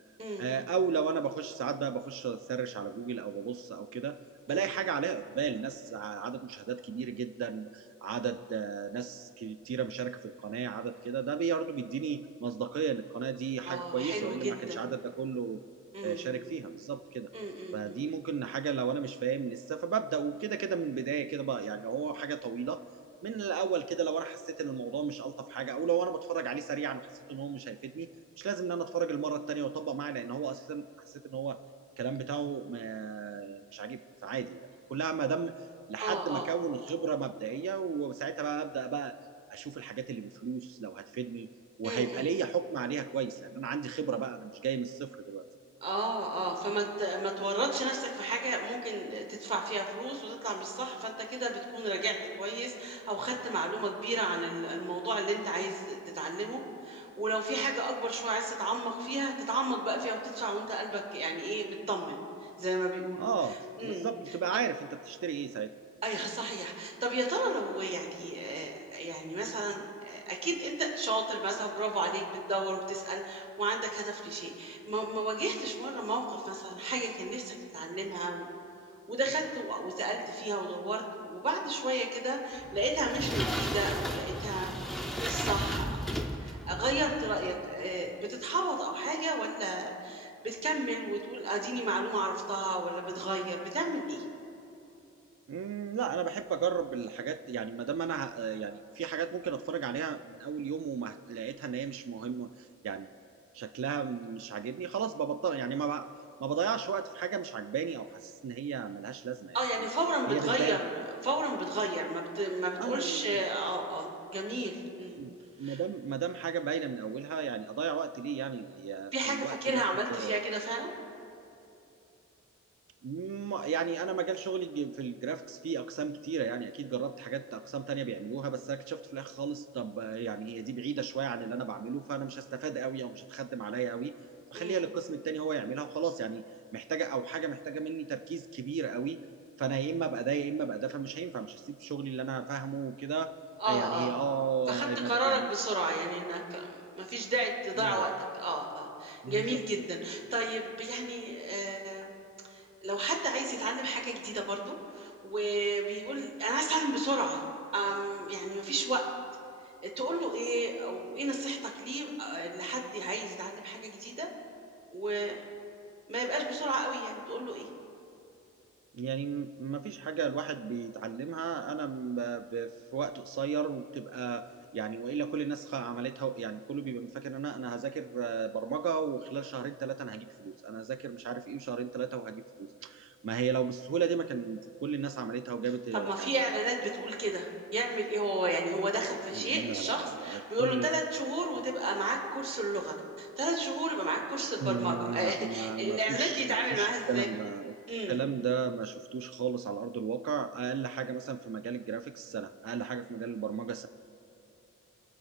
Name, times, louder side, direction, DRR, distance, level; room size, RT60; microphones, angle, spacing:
voice 1, 0.4-4.2 4.5-15.6 16.0-17.3 17.7-22.8 23.2-28.1 28.4-31.6 32.0-34.6 34.9-35.5 35.9-39.2 39.5-41.5 41.8-45.4 63.2-65.7 95.5-102.5 102.8-103.1 103.5-106.1 106.4-109.6 110.3-110.8 112.8-113.5 115.2-120.4 123.0-134.2 134.5-136.4 136.7-139.2 139.6-143.3 143.7-145.5 147.8-148.0 149.2-149.6 168.9-174.5 174.7-186.3 186.8-186.9 189.3-190.9 194.6-197.8 198.1-203.9, right 7 dB, 80° right, 11 dB, 0.3 m, -34 dB
voice 2, 13.7-14.8 15.9-16.2 17.3-18.0 36.0-36.5 41.8-42.3 45.8-63.3 63.8-64.1 66.0-78.5 79.1-84.8 85.1-86.1 86.4-94.2 109.5-115.2 115.6-115.8 119.1-120.9 134.5-134.8 143.6-144.1 144.7-148.1 148.4-152.1 152.4-157.4 157.7-159.0 159.8-164.3 164.9-165.4 166.1-167.7 185.9-197.3 197.9-198.2, right 2 dB, 30° right, 3 dB, 1.0 m, -33 dB
sound 1, 82.6-87.5, equal, ahead, 0.5 m, -35 dB
22.0 x 8.0 x 2.4 m, 2.8 s
head